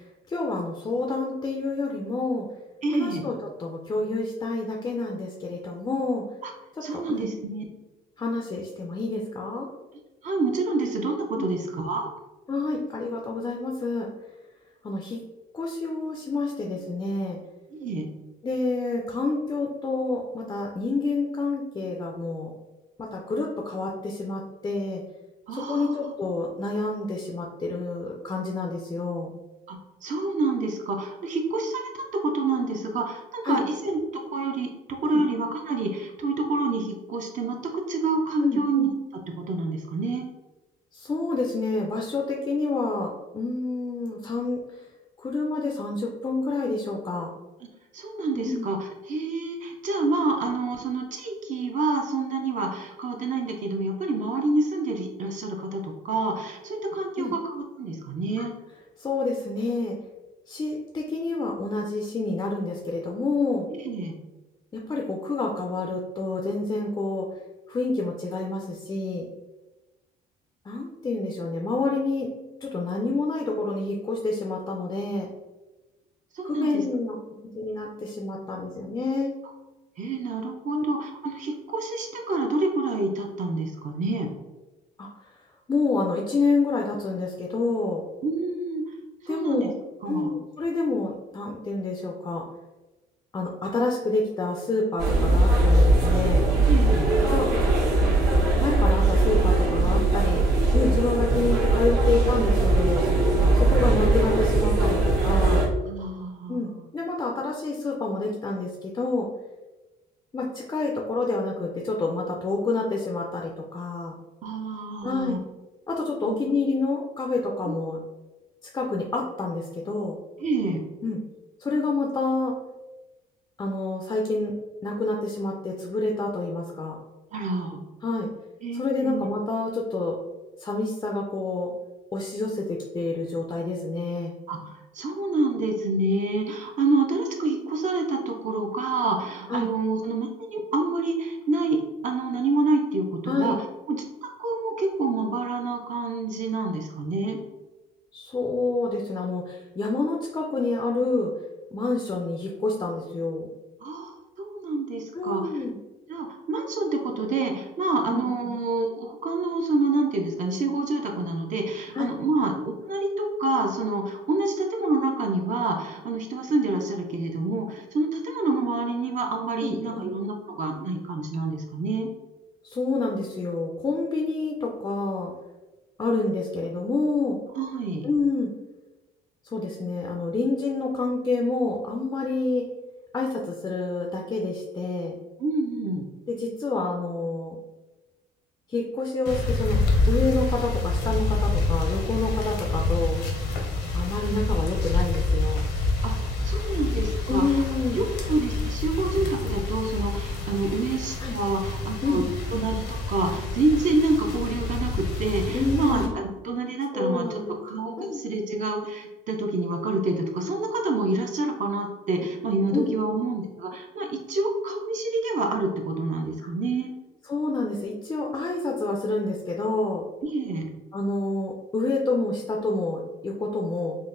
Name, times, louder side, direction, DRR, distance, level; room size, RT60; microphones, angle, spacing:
voice 1, 0.3-2.5 2.9-3.3 3.6-6.2 6.8-7.3 8.2-9.7 11.4-11.5 12.5-14.1 14.8-15.2 15.5-17.4 18.4-22.5 23.0-25.0 25.5-29.3 33.4-33.6 35.0-35.2 38.4-38.9 40.9-44.6 45.2-47.3 48.4-48.7 57.2-57.3 59.0-60.0 60.5-63.7 64.7-67.3 67.7-69.3 70.7-72.3 72.6-75.3 76.4-77.2 77.5-79.3 80.7-80.8 85.0-85.1 85.7-88.0 89.3-89.7 90.1-92.5 93.3-96.4 97.2-97.5 98.6-100.4 100.7-103.0 103.5-105.6 106.5-109.3 110.3-114.1 115.0-115.4 115.9-118.0 118.7-120.2 121.0-121.2 121.6-122.6 123.6-124.5 124.8-127.0 128.0-128.3 128.7-130.2 130.6-131.7 132.1-134.3 139.5-139.7 143.3-143.6 148.1-151.3 151.7-153.5 155.1-155.8 158.1-158.3 161.9-162.1 169.6-170.0 172.6-175.3 176.0-177.4 178.0-178.5 179.4-182.7 183.1-185.2 186.3-187.6 188.7-189.8 190.1-193.2 193.9-195.7 197.3-198.0 201.2-201.4 202.0-202.2 205.5-206.2 206.9-207.5 208.0-208.2 212.7-213.2 217.3-220.1 220.9-224.0, left 3 dB, 20° left, -1 dB, 0.4 m, -28 dB
voice 2, 2.8-3.3 6.4-6.5 6.8-7.6 10.2-12.1 17.7-18.1 25.5-26.0 29.7-34.0 34.3-34.7 35.0-38.9 39.4-40.2 47.9-58.5 63.7-64.2 76.3-76.8 80.0-84.3 88.2-88.9 89.2-89.7 90.0-90.3 96.7-97.1 105.9-106.8 114.4-115.4 116.3-116.4 120.4-120.8 127.3-127.8 128.6-129.3 134.5-143.6 143.9-147.4 153.8-155.6 156.1-162.6 162.9-172.1 177.5-178.1 185.4-186.1 196.0-196.2 196.4-216.9 220.2-220.7, right 3 dB, 50° right, 2 dB, 0.5 m, -27 dB
sound 1, 95.0-105.7, right 2 dB, 70° right, 1.0 m, -20 dB
sound 2, 189.3-206.1, left 3 dB, 85° left, 0.7 m, -27 dB
3.7 x 2.1 x 2.5 m, 1.1 s
cardioid pair, 110°, 17 cm